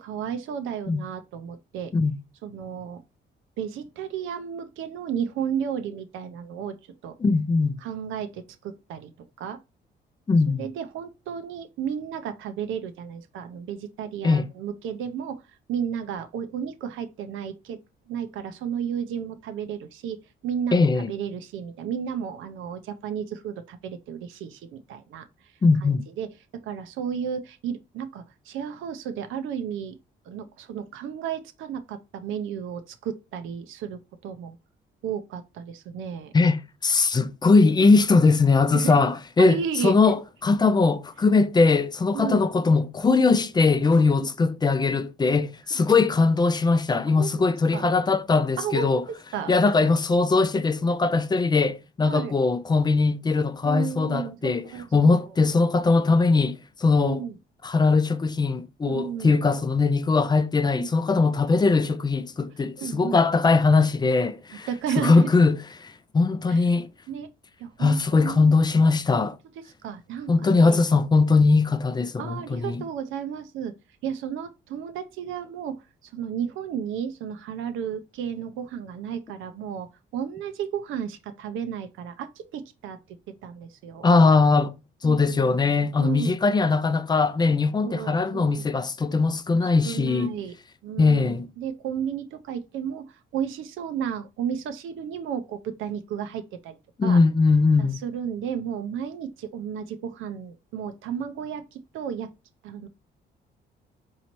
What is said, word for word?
かわいそうだようんなと思って、うん、その、ベジタリアン向けの日本料理みたいなのをちょっとうん、考えて作ったりとか、うん、うそれん、で本当にみんなが食べれるじゃないですか。あのベジタリアンええ、向けでもみんながお、お肉入ってないけ、ないからその友人も食べれるし、みんなも食べええ、れるし、みたいな、みんなもあのジャパニーズフード食べれて嬉しいし、みたいなうん、感じで、だからそういういなんかシェアハウスである意味のその考えつかなかったメニューを作ったりすることも多かったですね。え、すっごいいい人ですね、あずさん。あ、いえ、えいえ、その方も含めて、その方のうん、ことも考慮して料理を作ってあげるって、すごい感動しました。今本すごい鳥当ですか？肌立ったんであ、本当すけど、ですか？いや、なんか今想像してて、その方一人で、なんかはい。こう、コンビニ行ってるのかうわいそうだっん、そてう思って、その方のために、その、うん、ハラル食品を、ってうん、いうか、そのね、肉が入ってない、その方も食べれる食品作ってって、うん、すごくあうん。ったかい話で、だかすらね、ごく、本当に、ね、いや、あ、本すごい当に、感動しました。本当ですか？なん本当に、あずかね、さん、本当にいい方です、あー、ありがと本当に。うございます。いや、その友達がもう、その日本にそのハラル系のご飯がないから、もう同じご飯しか食べないから飽きてきたって言ってたんですよ。ああ、そうですよね。あの、身うん、近にはなかなか、ね、日本ってハラルのお店がとても少ない少なし、い。うええ、ん。で、コンビニとか行っても、美味しそうなお味噌汁にもこう豚肉が入ってたりとうん、うかすん、るんで、もう毎日同じご飯、もう卵焼きと焼き、あの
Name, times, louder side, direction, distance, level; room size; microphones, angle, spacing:
voice 1, 0.0-1.9 2.4-3.0 3.6-6.8 7.0-7.2 7.8-9.1 9.4-9.6 10.6-15.4 15.7-17.8 18.1-25.3 25.8-26.3 26.6-30.0 30.3-34.6 35.0-36.3 38.7-39.1 39.4-40.1 42.1-42.4 44.1-44.3 45.7-45.8 47.1-47.5 47.7-47.9 48.6-49.7 52.1-52.3 53.6-55.1 57.0-57.4 58.8-59.4 60.7-60.9 62.8-63.2 64.5-65.3 66.5-66.6 67.1-67.3 67.6-68.6 69.8-70.9 72.2-73.7 74.0-84.1 85.0-86.4 87.8-88.6 89.9-90.5 90.8-97.2 97.8-102.3 102.6-102.9, right 8 dB, 80° right, 0.6 m, -33 dB
voice 2, 7.2-7.8 10.3-10.7 14.2-14.5 20.7-21.1 25.6-26.0 36.3-49.0 49.5-57.2 57.6-64.7 65.0-66.9 67.8-69.4 70.3-72.9 84.0-84.8 85.0-90.3 91.0-91.5 97.0-98.0, left 4 dB, 20° left, 0.4 m, -21 dB
4.1 x 2.7 x 2.9 m
cardioid pair, 90°, 20 cm